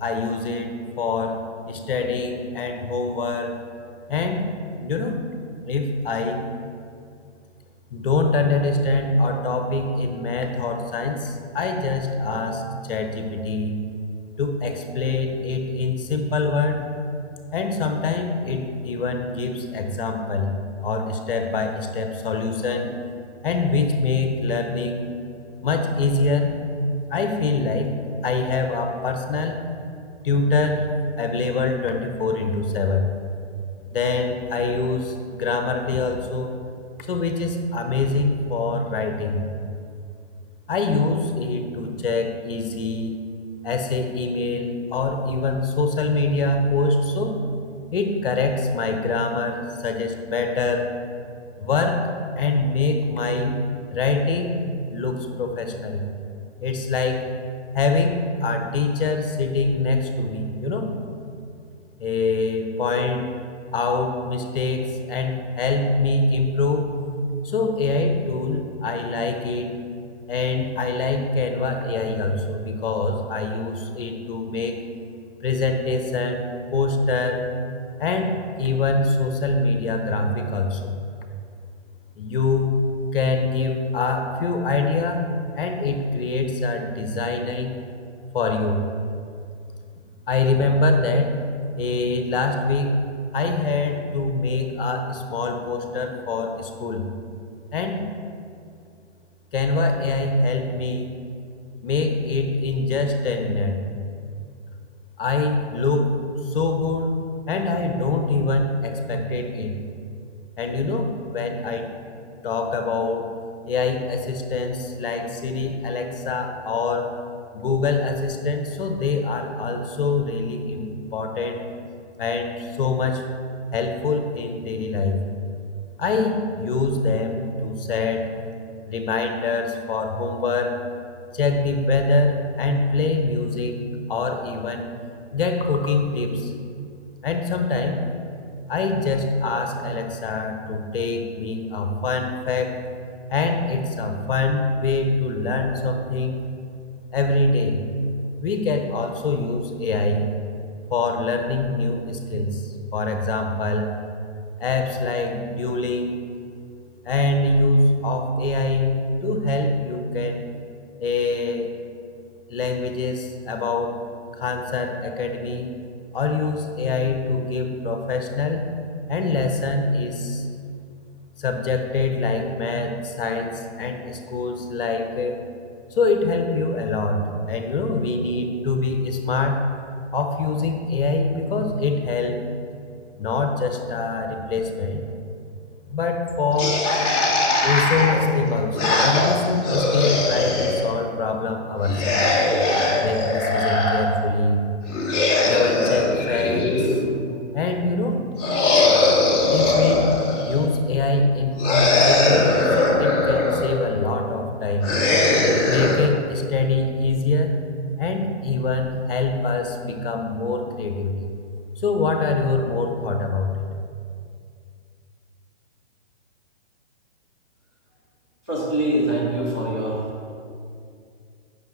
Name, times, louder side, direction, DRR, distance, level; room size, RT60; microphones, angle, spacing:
voice 1, 0.0-3.6 4.1-4.5 4.8-5.2 5.7-6.4 7.9-13.7 14.4-16.8 17.5-20.5 20.8-22.9 23.4-25.0 25.6-26.5 27.1-27.9 28.2-29.6 30.2-30.9 31.2-33.1 33.9-36.6 37.1-39.4 40.7-43.1 43.6-47.4 47.9-50.9 51.6-52.1 52.4-53.6 53.9-54.6 54.9-56.1 56.6-57.3 57.7-60.9 62.0-63.3 63.7-66.9 67.4-69.7 70.3-74.8 75.4-77.5 78.0-80.9 82.2-82.8 83.1-87.8 88.3-88.8 90.3-91.4 91.8-92.9 93.3-97.0 97.7-98.0 99.5-101.1 101.8-103.8 105.2-106.1 106.5-107.1 107.5-109.8 110.6-111.9 112.4-113.3 113.7-117.1 117.5-121.6 122.2-123.3 123.7-125.2 126.0-128.3 128.9-130.8 131.3-133.8 134.1-134.9 135.3-136.5 137.2-138.0 138.7-142.8 143.3-146.4 147.1-147.8 148.4-150.3 150.9-153.9 154.6-156.2 157.0-160.4 161.0-161.7 162.5-164.0 164.3-165.7 166.1-168.6 169.1-170.5 171.4-175.3 176.0-179.6 180.1-182.4 183.2-185.0 185.9-186.9 187.6-192.2 193.0-194.6 195.4-197.0 197.5-198.2 199.5-200.1 200.5-205.0 205.7-207.5 208.0-211.3 211.8-213.7, left 3 dB, 50° left, 5 dB, 0.8 m, -24 dB
sound 1, 186.6-190.8 191.8-194.0 194.9-197.2 198.4-200.6 201.6-203.8 204.8-206.0, left 3 dB, 15° left, 0.7 m, -20 dB
voice 2, 218.4-220.3, right 1 dB, 5° right, -10 dB, 0.4 m, -24 dB
8.8 x 5.7 x 3.1 m, 2.3 s
figure-of-eight pair, 135°, 35 cm